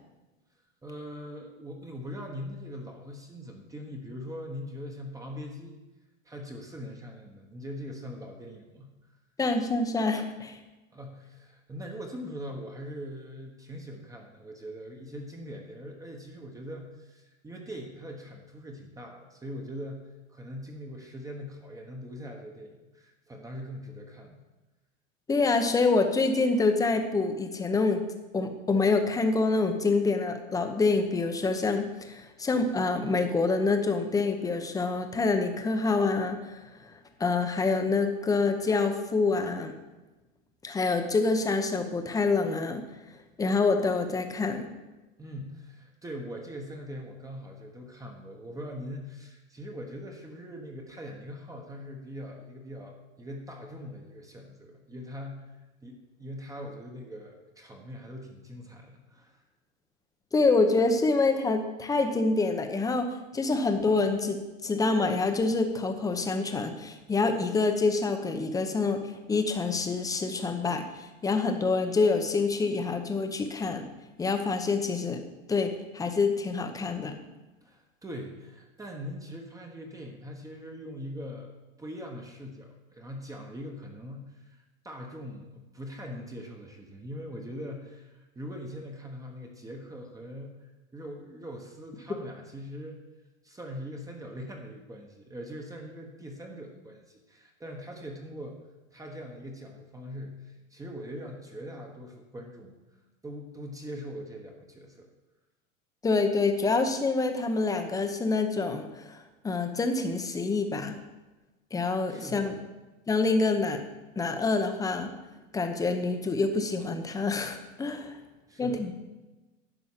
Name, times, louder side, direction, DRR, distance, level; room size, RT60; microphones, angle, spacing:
voice 1, 0.8-5.8 6.2-9.2 10.9-24.4 45.2-55.6 55.8-59.4 77.6-81.5 81.8-93.0 93.4-98.6 98.9-102.8 103.2-105.1 112.1-112.7 118.5-118.9, equal, 10° right, 2 dB, 1.1 m, -42 dB
voice 2, 9.4-10.6 25.3-28.0 28.3-36.9 37.2-39.7 40.6-42.8 43.4-44.7 60.3-69.0 69.3-73.9 74.2-75.2 75.5-77.2 106.0-111.0 111.7-112.5 113.1-113.8 114.2-115.1 115.5-118.2 118.6-118.9, left 3 dB, 10° left, 6 dB, 0.8 m, -26 dB
11.0 x 5.5 x 7.3 m, 1.1 s
supercardioid pair, 140°, 40 cm